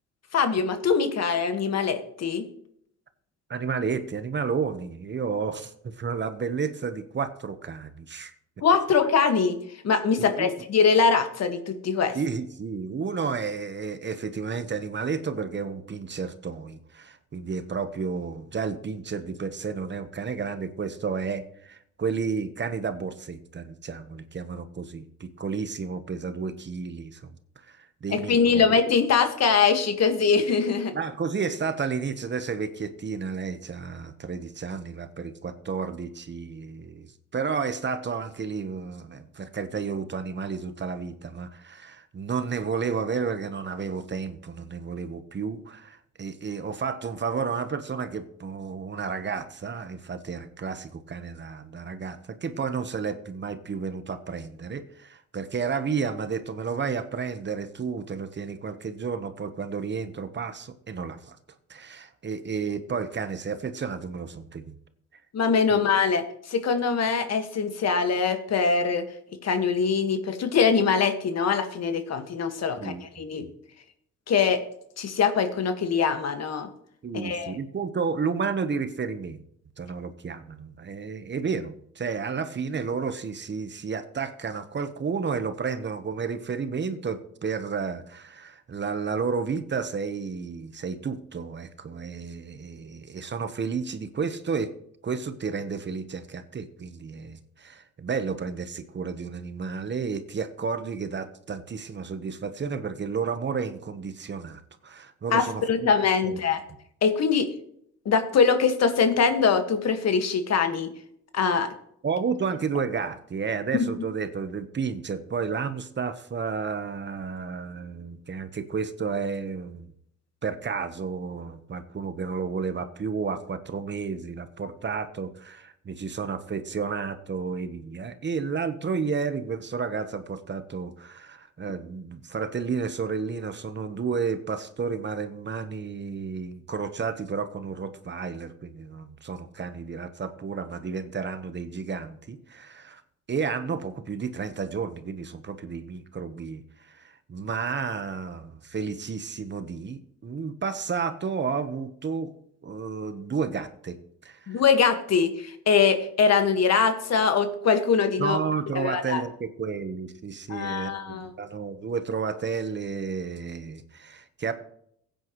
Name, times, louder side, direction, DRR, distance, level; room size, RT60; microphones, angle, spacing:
voice 1, 0.3-2.4 8.6-9.6 9.8-12.2 28.1-30.9 65.3-69.1 69.4-73.4 74.3-74.6 75.0-76.7 77.2-77.5 105.3-106.6 107.0-107.5 108.0-110.9 111.3-111.7 113.7-113.8 154.5-158.4 158.7-159.2 160.5-161.3, left 5 dB, 60° left, 8 dB, 1.7 m, -23 dB
voice 2, 3.5-8.3 10.2-10.5 12.1-27.3 27.6-28.7 30.9-61.4 61.7-64.8 65.8-65.9 72.8-73.5 77.0-79.4 79.8-94.7 95.0-105.9 106.2-106.4 112.0-119.9 120.4-143.0 143.3-152.3 152.6-154.0 154.2-154.6 158.2-164.5, right 5 dB, 35° right, 11 dB, 1.1 m, -32 dB
16.0 x 9.1 x 3.1 m, 0.70 s
cardioid pair, 90°, 30 cm